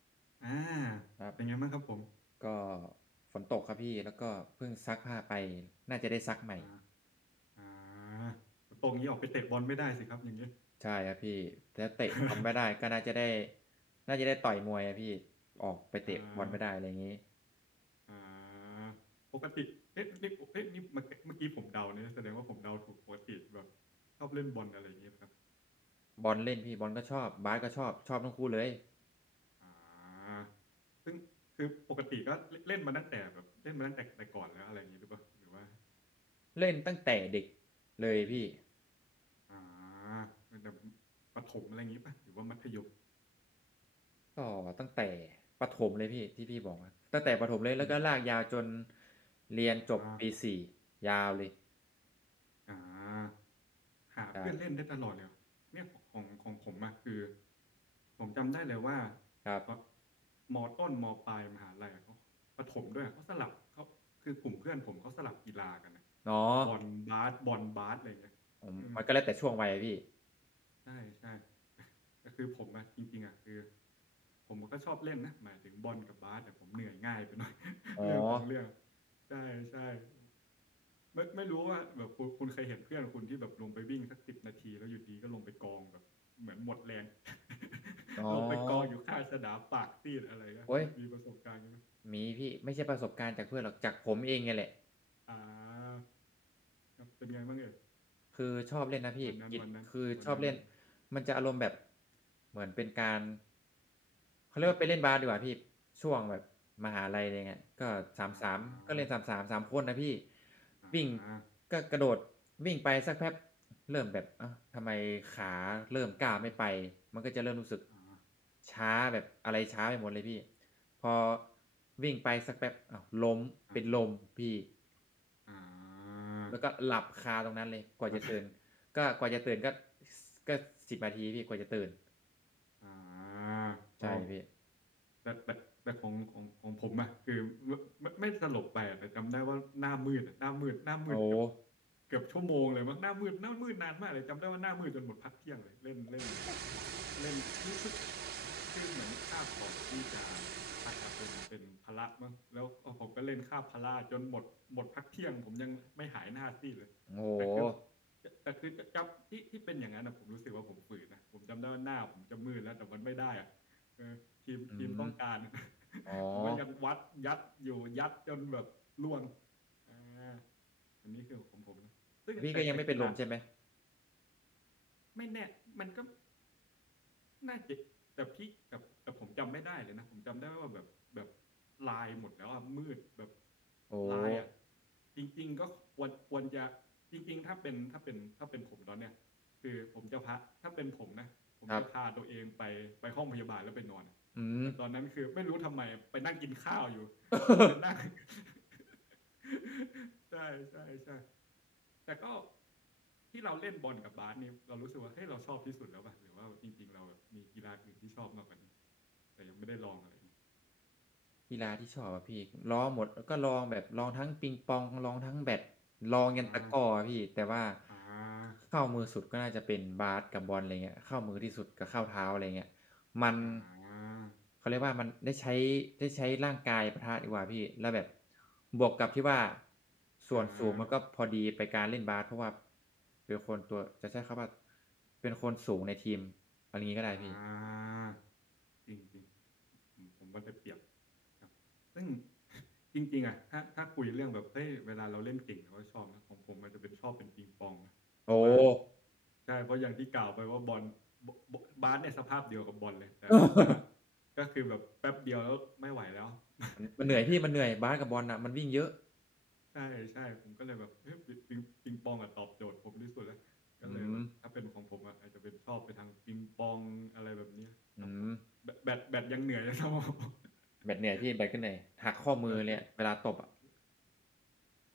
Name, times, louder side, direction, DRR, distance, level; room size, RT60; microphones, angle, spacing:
voice 1, 0.4-1.0 1.4-2.0 6.6-6.8 7.6-8.3 8.7-10.5 12.1-12.4 16.1-16.6 18.1-19.0 19.4-19.7 20.0-22.8 23.1-23.6 24.2-25.1 29.6-30.5 31.1-31.2 31.6-35.7 39.5-40.9 41.5-42.9 47.8-48.0 49.9-50.2 52.7-53.3 54.1-55.3 55.7-55.8 56.1-57.3 58.2-59.1 59.7-59.8 60.5-62.0 62.7-63.5 63.8-63.9 64.2-66.0 66.6-68.3 68.8-69.0 70.9-71.4 71.8-71.9 72.4-73.6 74.5-78.7 79.3-80.3 81.1-84.1 84.4-86.0 86.4-91.8 95.3-96.0 97.2-97.7 99.2-99.9 100.1-100.6 104.6-104.7 108.3-109.0 110.8-111.4 115.9-116.1 116.4-116.5 117.9-118.2 123.7-124.0 125.5-126.5 128.1-128.4 132.8-134.2 135.2-135.5 135.8-141.2 142.1-146.6 147.2-147.9 148.7-150.4 150.8-150.9 151.2-154.4 154.7-156.9 157.6-157.7 158.5-163.4 164.0-164.2 164.5-168.6 169.0-169.3 169.9-170.4 171.0-171.9 172.3-172.6 172.9-173.1 175.1-176.1 177.4-177.8 178.2-178.5 179.2-180.8 181.1-181.2 181.8-183.3 184.0-184.5 185.2-185.7 186.0-186.7 187.1-189.1 189.6-191.3 191.6-194.1 194.8-197.3 197.7-198.5 198.9-199.0 199.4-201.2 202.1-202.4 203.3-208.6 209.4-210.2 216.4-216.7 217.9-218.5 223.4-224.3 230.3-230.9 237.1-238.2 238.9-239.2 240.0-240.7 241.9-242.2 242.5-242.6 242.9-247.9 248.3-248.6 249.5-250.9 251.2-253.3 253.6-253.8 254.4-256.8 257.0-257.4 259.7-261.2 261.5-263.3 263.8-264.2 264.5-267.7 268.6-270.3 271.1-271.2 272.5-272.6, left 1 dB, 70° left, 5 dB, 1.5 m, -42 dB
voice 2, 2.4-2.9 3.3-6.6 10.8-13.5 14.1-15.2 15.6-17.2 26.2-28.8 36.6-37.4 38.0-38.5 44.4-49.1 49.5-50.7 51.0-51.5 54.3-54.5 59.5-59.6 66.3-66.7 68.6-70.0 78.0-78.4 88.2-88.9 90.7-90.9 92.0-94.7 98.3-100.6 101.1-101.8 102.5-103.4 104.5-105.6 106.0-106.4 106.8-110.2 110.5-110.6 110.9-111.2 111.7-112.2 112.6-113.4 113.9-117.8 118.6-120.4 121.0-121.4 122.0-124.6 126.5-128.5 128.9-129.8 130.1-131.9 134.0-134.4 141.1-141.5 157.1-157.7 164.7-165.1 166.1-166.6 172.4-173.4 183.9-184.4 191.7-191.8 194.4-194.8 197.3-197.7 211.5-215.6 216.0-218.0 218.4-222.6 223.1-223.6 224.6-228.1 228.7-229.6 230.2-232.5 233.3-234.5 235.2-236.3 236.7-237.4 248.3-248.8 253.3-253.8 256.8-258.9 263.8-264.3 268.0-268.4 270.8-273.5, left 1 dB, 10° left, 7 dB, 0.4 m, -35 dB
Hail and Rain in the Courtyard, 146.2-151.5, right 7 dB, 55° right, 0.5 m, -43 dB
13.5 x 5.7 x 4.9 m, 0.43 s
head